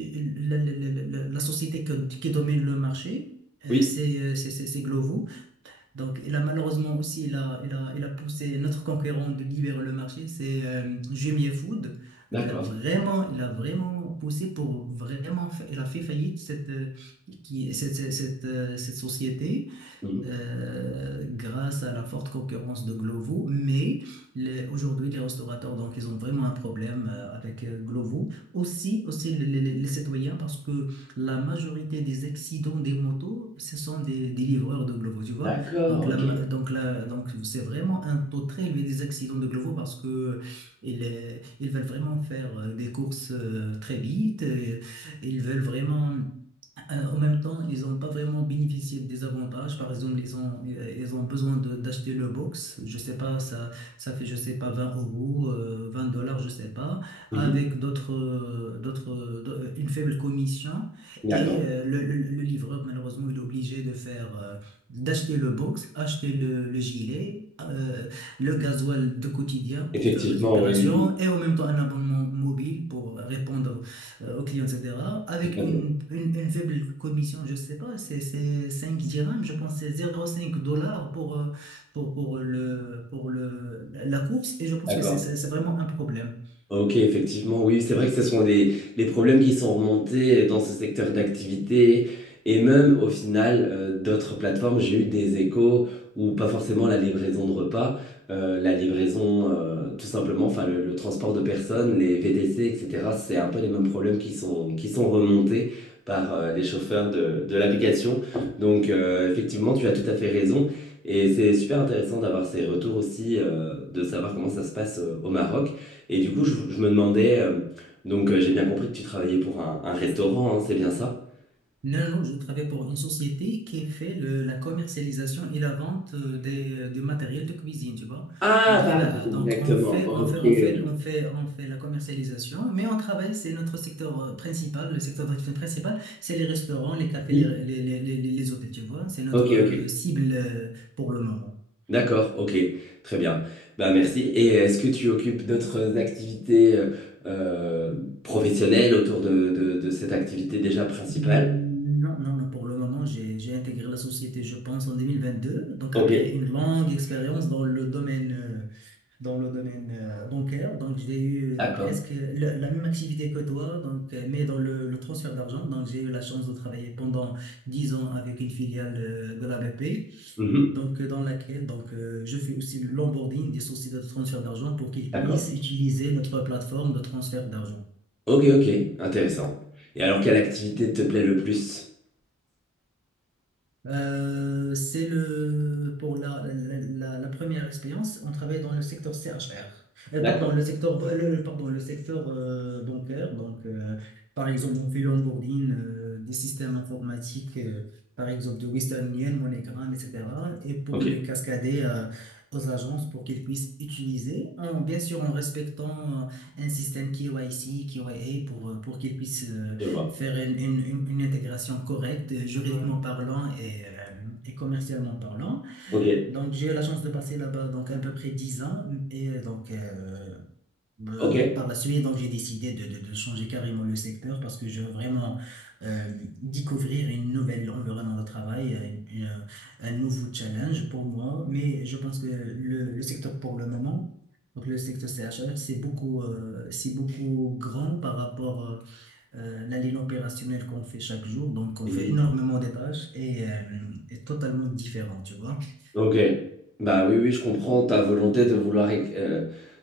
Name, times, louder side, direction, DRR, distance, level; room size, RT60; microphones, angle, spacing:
voice 1, 0.0-3.3 3.6-17.1 17.4-46.3 46.9-86.4 121.8-141.5 151.1-158.9 159.2-170.3 170.7-177.8 183.8-197.8 198.2-220.4 221.0-234.1 234.5-245.7, right 2 dB, 50° right, 2 dB, 0.4 m, -30 dB
voice 2, 12.3-12.7 20.0-20.3 35.4-36.4 57.3-57.6 61.2-61.6 69.9-71.0 75.6-75.8 84.9-85.2 86.7-117.7 118.0-121.2 128.4-130.8 137.3-137.5 139.3-139.8 141.9-151.5 155.9-156.3 161.6-161.9 170.4-170.7 175.1-175.4 178.3-179.6 179.9-181.8 190.2-190.3 200.9-201.1 209.8-210.1 215.9-216.2 221.2-221.6 241.9-242.1 245.9-246.4 246.8-249.6, left 1 dB, ahead, -4 dB, 0.5 m, -23 dB
2.5 x 2.3 x 3.1 m, 0.68 s
head